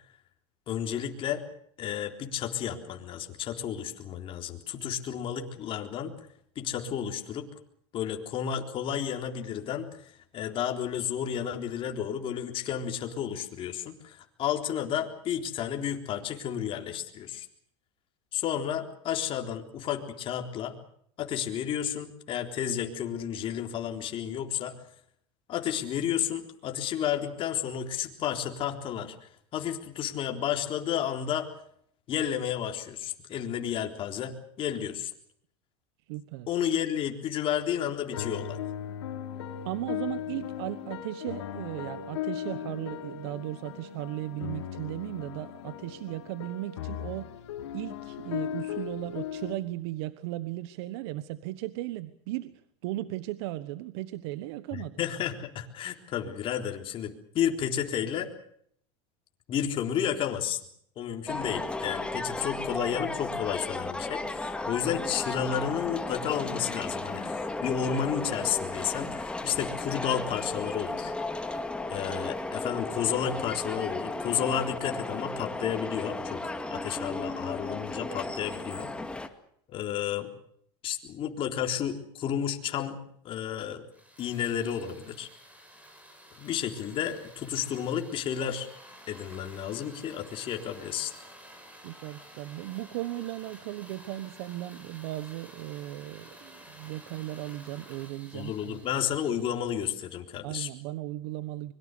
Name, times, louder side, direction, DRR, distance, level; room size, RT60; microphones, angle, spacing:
voice 1, 0.7-1.4 1.8-6.1 6.6-7.5 7.9-17.5 18.3-20.8 21.2-24.7 25.5-31.5 32.1-35.1 36.5-38.6 54.7-58.3 59.5-60.6 61.0-71.1 71.9-76.4 76.7-78.9 79.7-80.3 80.8-83.0 83.2-83.8 84.2-85.3 86.4-88.7 89.1-91.1 98.3-100.7, left 9 dB, 40° left, 4 dB, 3.8 m, -32 dB
voice 2, 36.1-36.5 39.1-39.2 39.6-47.3 47.7-52.5 52.8-55.0 91.8-99.0 100.4-101.7, right 16 dB, 70° right, 13 dB, 1.3 m, -36 dB
sound 1, 37.8-49.6, left 10 dB, 90° left, 3.1 m, -37 dB
sound 2, 61.3-79.3, left 2 dB, 5° left, 2.1 m, -34 dB
sound 3, 83.9-100.1, equal, 10° right, 6.5 m, -52 dB
25.0 x 23.0 x 6.8 m, 0.66 s
supercardioid pair, 130°, 14 cm